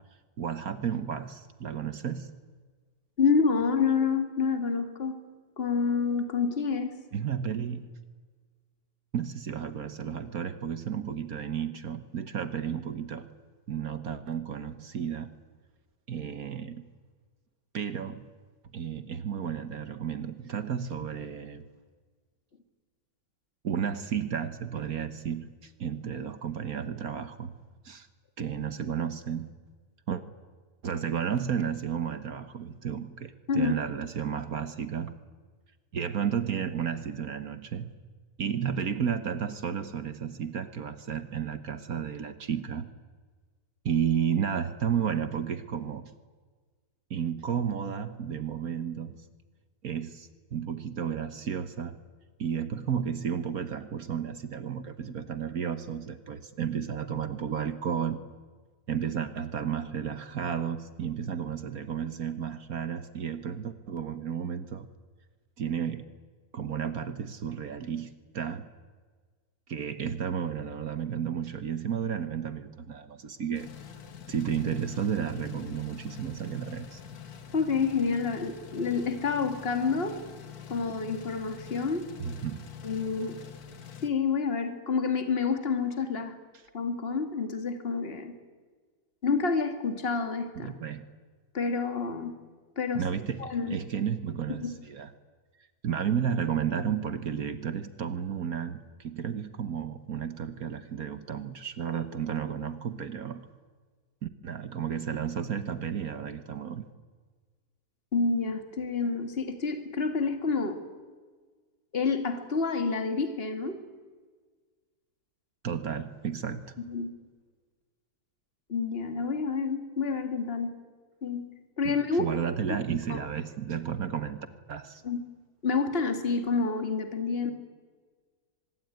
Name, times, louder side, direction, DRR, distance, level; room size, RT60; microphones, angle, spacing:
voice 1, 0.4-2.3 7.1-7.9 9.1-13.3 13.7-15.3 16.1-16.8 17.7-18.2 18.7-21.6 23.6-27.5 27.8-28.1 28.4-29.5 30.1-30.2 30.8-35.2 35.9-37.9 38.4-42.9 43.8-46.1 47.1-49.1 49.8-51.9 52.4-58.2 58.9-64.9 65.6-66.1 66.5-68.6 69.7-73.7 74.3-77.0 82.2-82.6 90.6-91.0 92.9-95.1 95.8-103.4 104.2-106.9 115.6-116.7 121.8-125.0, right 8 dB, 60° right, 11 dB, 1.6 m, -32 dB
voice 2, 3.2-5.2 5.6-6.9 33.5-33.7 77.5-80.2 80.7-82.1 82.8-83.4 84.0-86.3 86.7-88.3 89.2-90.7 91.5-92.4 92.8-93.1 93.4-93.8 94.6-94.7 108.1-110.8 111.9-113.8 116.9-117.1 118.7-120.7 121.2-121.5 121.8-122.3 123.1-123.2 125.0-125.2 125.6-127.5, left 5 dB, 35° left, 7 dB, 2.3 m, -28 dB
sound 1, 73.5-84.1, left 7 dB, 65° left, 1.9 m, -46 dB
24.5 x 21.5 x 9.2 m, 1.5 s
omnidirectional pair, 1.8 m